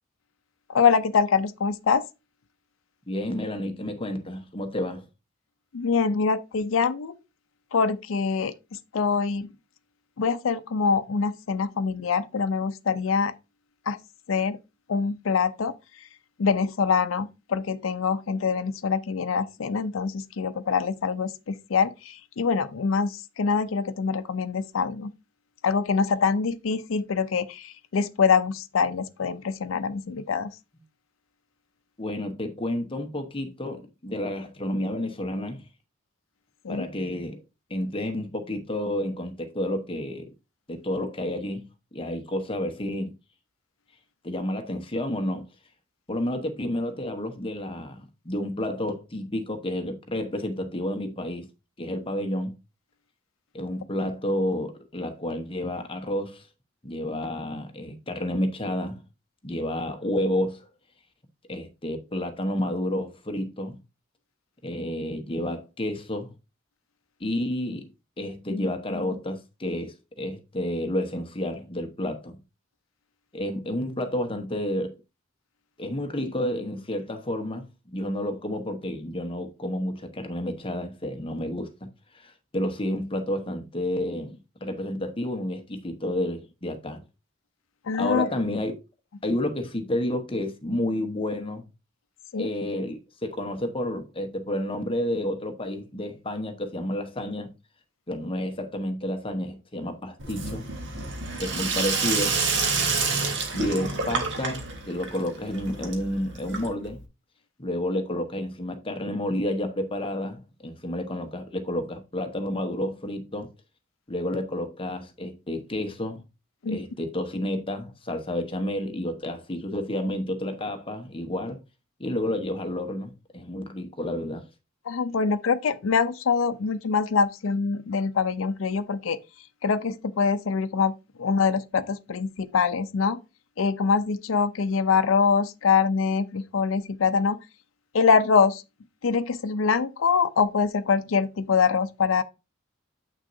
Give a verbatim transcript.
Hola, ¿qué tal, Carlos? ¿Cómo estás? Bien, Melanie, ¿qué me cuentas? ¿Cómo te va? Bien, mira, te llamo porque estoy, voy a hacer como una cena familiar, pero me gustaría hacer un plato venezolano, porque tengo gente de Venezuela que viene a la cena, entonces quiero prepararles algo especial. Y bueno, más que nada quiero que tú me recomiendes algo, algo que no sea tan difícil, pero que les pueda gustar y les pueda impresionar a mis invitados. Bueno, te cuento un poquito de la gastronomía venezolana para Sí, que entres un poquito en contexto de lo que, de todo lo que hay allí. Y hay cosas a ver si te llama la atención o no. Por lo menos te, primero te hablo de la, de un plato típico que es el representativo de mi país, que es el pabellón. Es un plato la cual lleva arroz, lleva eh, carne mechada, lleva huevos, este, plátano maduro frito, eh, lleva queso y este, lleva caraotas, que es este, lo esencial del plato. Es, es un plato bastante, es muy rico en cierta forma. Yo no lo como porque yo no como mucha carne mechada, ese no me gusta, pero sí es un plato bastante representativo, muy exquisito de, de acá. Ahora ah, también hay, hay uno que sí te digo que es muy bueno. sí. Eh, se conoce por, este, por el nombre de otro país de España que se llama lasaña, pero no es exactamente lasaña, se llama pasticho, es muy parecido. Y es pasta que lo colocas en, un, en un- en un molde, luego le colocas encima carne molida ya preparada, encima le colocas, le colocas plátano maduro frito, luego le colocas este, queso, Ujú. este, tocineta, salsa bechamel y otra, así sucesivamente otra capa, igual, y luego lo llevas al horno. Es muy rico, la verdad. Ah, bueno, creo que me ha gustado mucho más la opción del pabellón criollo porque creo que este puede servir como uno de los platos principales, ¿no? Eh, como has dicho, que lleva arroz, carne, frijoles y plátano. ¿El arroz tiene que ser blanco o puede ser cualquier tipo de arroz para...?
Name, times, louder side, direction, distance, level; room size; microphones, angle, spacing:
voice 1, 0.7-2.0 5.7-7.1 7.7-8.5 8.9-9.5 10.2-13.3 13.9-14.0 14.3-14.6 14.9-15.7 16.4-25.1 25.6-30.5 36.6-36.9 87.9-88.3 92.3-92.5 116.6-116.8 124.9-129.2 129.6-130.9 131.2-133.2 133.6-137.4 137.9-138.6 139.0-142.2, left 5 dB, 85° left, 0.5 m, -24 dB
voice 2, 3.1-5.0 32.0-35.6 36.7-37.4 37.7-40.3 40.7-41.7 41.9-43.1 44.2-45.5 46.1-51.5 51.8-52.5 53.5-56.5 56.8-59.0 59.4-60.7 61.5-63.8 64.6-66.3 67.2-67.8 68.2-72.4 73.3-75.0 75.8-81.7 82.1-87.0 87.9-88.8 89.2-91.7 92.4-97.5 98.1-100.7 101.4-102.4 103.5-107.0 107.6-113.5 114.1-116.2 116.7-121.6 122.0-124.4, left 1 dB, 25° left, 1.0 m, -30 dB
Sink (filling or washing), 100.2-107.0, right 4 dB, 65° right, 1.5 m, -28 dB
7.8 x 6.1 x 2.6 m
head